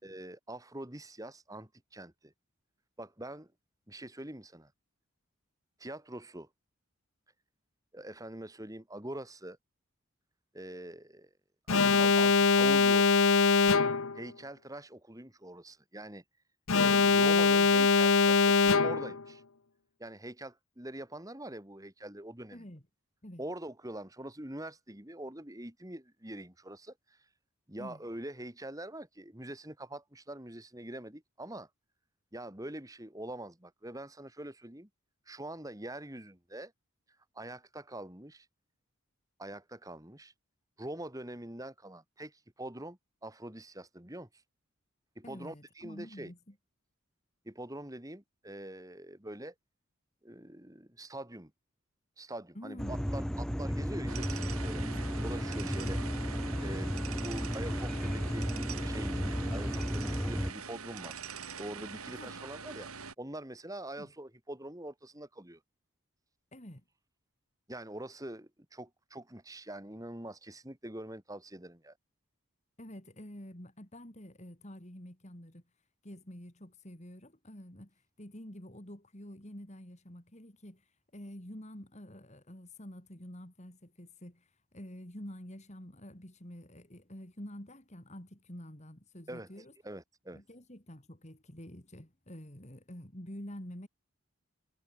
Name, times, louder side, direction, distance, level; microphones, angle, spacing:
voice 1, 0.0-2.3 3.0-3.5 3.9-4.7 5.8-6.5 7.9-9.6 10.5-11.3 11.7-13.1 14.1-16.2 16.7-19.4 20.0-22.6 23.4-27.3 27.7-31.7 32.3-34.9 35.3-36.7 37.1-38.5 39.4-40.3 40.8-44.4 45.2-46.3 47.5-49.5 50.2-51.5 52.2-54.8 55.2-56.0 56.6-58.5 58.8-61.2 61.6-62.9 63.2-65.6 67.7-72.0 89.3-90.4, right 1 dB, 15° right, 2.2 m, -44 dB
Alarm, 11.7-14.2 16.7-19.2, left 4 dB, 70° left, 1.1 m, -23 dB
voice 2, 22.5-22.8 23.2-23.4 27.8-28.0 45.2-46.5 52.5-53.1 54.9-55.1 55.8-56.1 56.6-56.9 62.2-62.4 64.0-64.1 66.5-66.8 72.8-75.6 76.0-89.7 90.3-93.9, equal, 30° left, 3.2 m, -48 dB
sound 1, 52.8-60.5, equal, ahead, 1.8 m, -34 dB
sound 2, 54.1-63.1, right 6 dB, 85° right, 6.1 m, -44 dB
head